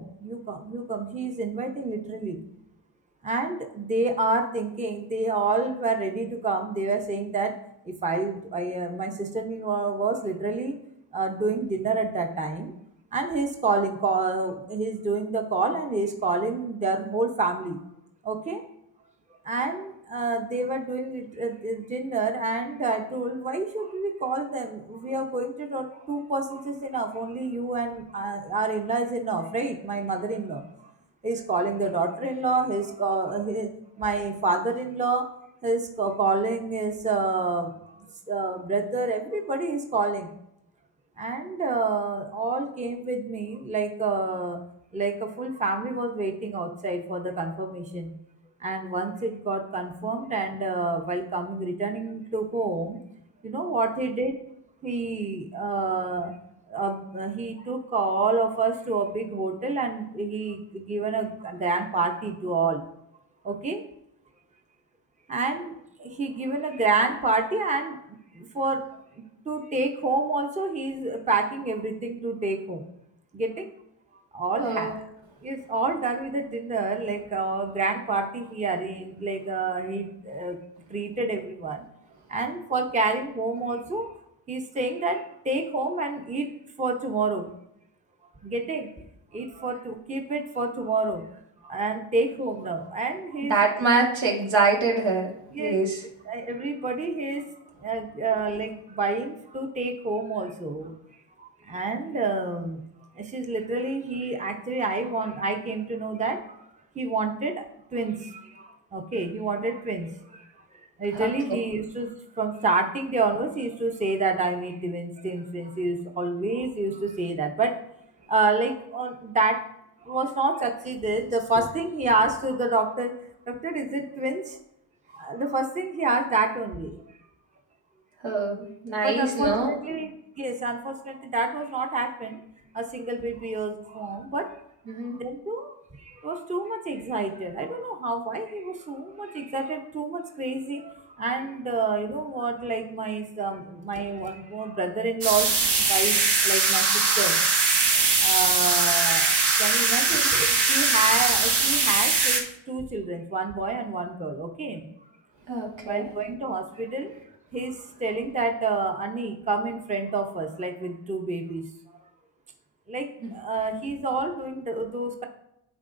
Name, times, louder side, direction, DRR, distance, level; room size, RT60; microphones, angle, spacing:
voice 1, 0.0-2.4 3.2-7.5 8.0-10.7 11.1-12.7 13.1-17.8 18.3-18.6 19.5-30.6 31.2-33.7 34.0-35.3 35.6-37.7 38.3-40.3 41.2-44.6 44.9-48.1 48.6-53.0 53.4-54.3 54.8-56.3 56.7-62.8 63.5-63.8 65.3-65.7 66.2-67.9 68.6-68.8 69.5-72.8 73.3-73.7 74.3-74.9 75.4-80.5 80.9-81.8 82.3-84.1 84.5-85.2 85.5-86.5 86.8-87.5 88.4-88.9 89.3-91.2 91.7-93.6 95.5-95.7 96.3-97.4 97.8-98.7 99.0-100.9 101.7-102.8 103.3-106.4 107.0-107.5 107.9-108.1 108.9-110.1 111.0-112.1 112.4-117.7 118.3-119.6 120.1-123.1 123.5-124.4 125.2-126.9 128.6-128.7 129.0-130.1 130.4-132.3 132.8-134.4 135.2-135.7 136.2-140.8 141.2-145.5 145.9-146.1 146.4-146.8 147.2-147.3 148.2-149.3 149.6-150.4 150.7-152.4 152.7-154.8 155.9-157.1 157.5-157.7 158.0-161.6 162.9-163.1 163.3-165.2, right 3 dB, 15° right, 4 dB, 0.8 m, -28 dB
voice 2, 74.5-74.9 93.5-95.3 95.6-96.0 111.2-111.3 128.2-129.7 134.9-135.2 155.5-156.1 163.2-163.3, right 4 dB, 80° right, -1 dB, 1.8 m, -24 dB
sound 1, 145.2-152.4, right 4 dB, 60° right, 1.6 m, -21 dB
9.4 x 5.8 x 2.6 m, 0.79 s
cardioid pair, 110°, 45 cm